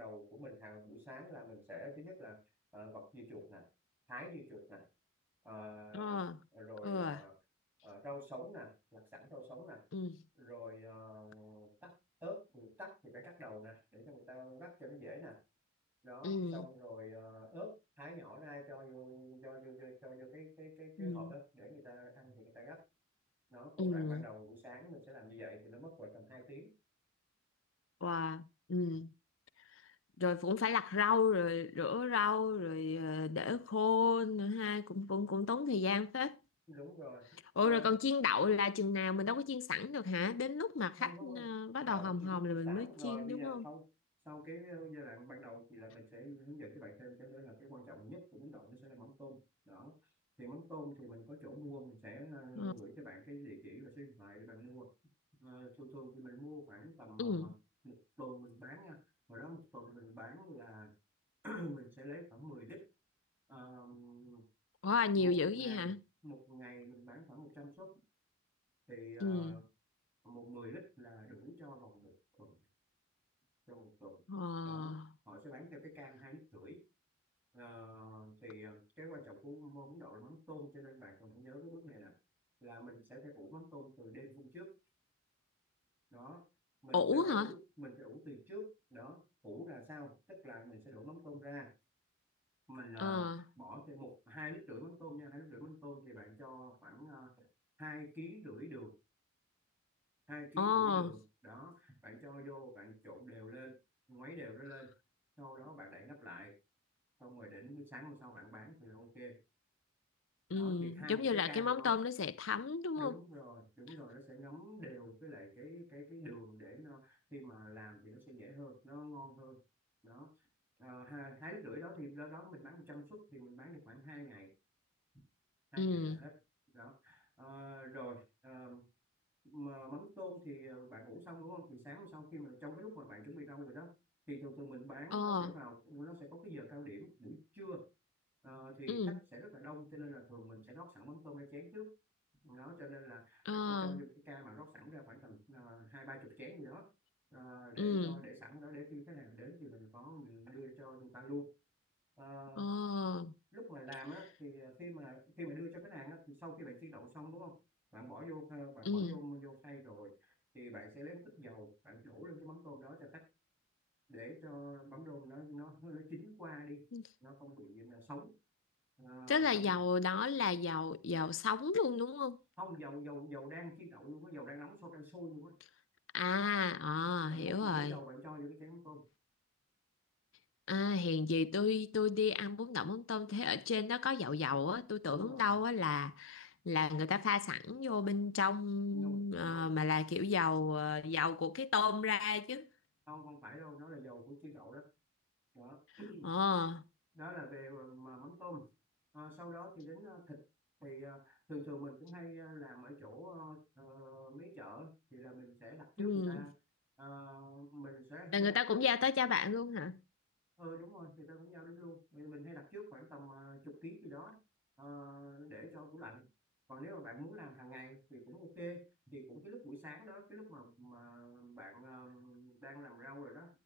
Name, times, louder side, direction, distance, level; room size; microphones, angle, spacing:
voice 1, 0.0-2.4 2.7-3.6 4.1-4.8 5.4-6.3 6.5-7.3 7.8-9.8 10.3-11.9 12.2-15.4 16.0-17.7 18.0-22.8 23.5-26.7 36.7-37.2 37.6-37.9 41.0-41.4 41.8-43.8 44.2-49.4 49.7-49.9 50.4-54.8 55.4-57.5 57.8-59.0 59.3-60.9 61.4-62.8 63.5-64.4 65.2-65.9 66.2-67.9 68.9-69.6 70.2-72.1 72.4-72.5 73.7-74.2 74.6-75.0 75.3-76.8 77.5-82.1 82.6-84.7 86.1-86.4 86.8-91.7 92.7-97.5 97.8-98.9 100.3-101.2 101.4-103.7 104.1-104.9 105.4-106.5 107.2-109.3 110.5-112.0 113.0-119.6 120.0-120.3 120.8-124.5 125.7-126.3 126.7-128.8 129.4-133.9 134.3-137.8 138.4-141.9 142.4-146.9 147.3-151.5 152.2-152.7 153.5-157.5 157.9-163.2 164.1-166.8 167.2-168.3 169.0-169.8 172.6-175.5 177.3-179.0 185.1-185.5 188.9-189.7 193.1-194.8 195.5-196.3 197.1-198.6 199.1-200.4 200.8-206.5 207.0-208.8 210.6-214.3 214.8-216.2 216.7-218.8 219.1-223.5, equal, 10° right, 6.9 m, -49 dB
voice 2, 5.9-6.4 6.8-7.2 9.9-10.2 16.2-16.7 21.0-21.3 23.8-24.2 28.0-28.4 28.7-29.1 30.2-36.4 37.6-43.6 52.6-52.7 57.2-57.5 64.8-66.0 69.2-69.6 74.3-75.1 86.9-87.5 93.0-93.4 100.6-101.1 110.5-113.1 125.8-126.2 135.1-135.5 138.9-139.2 143.5-144.0 147.8-148.2 152.6-153.3 158.9-159.2 166.9-167.0 169.3-172.4 176.1-178.0 180.7-192.7 196.2-196.8 206.0-206.4 208.3-210.0, left 5 dB, 75° left, 0.6 m, -34 dB
21.0 x 11.0 x 2.2 m
head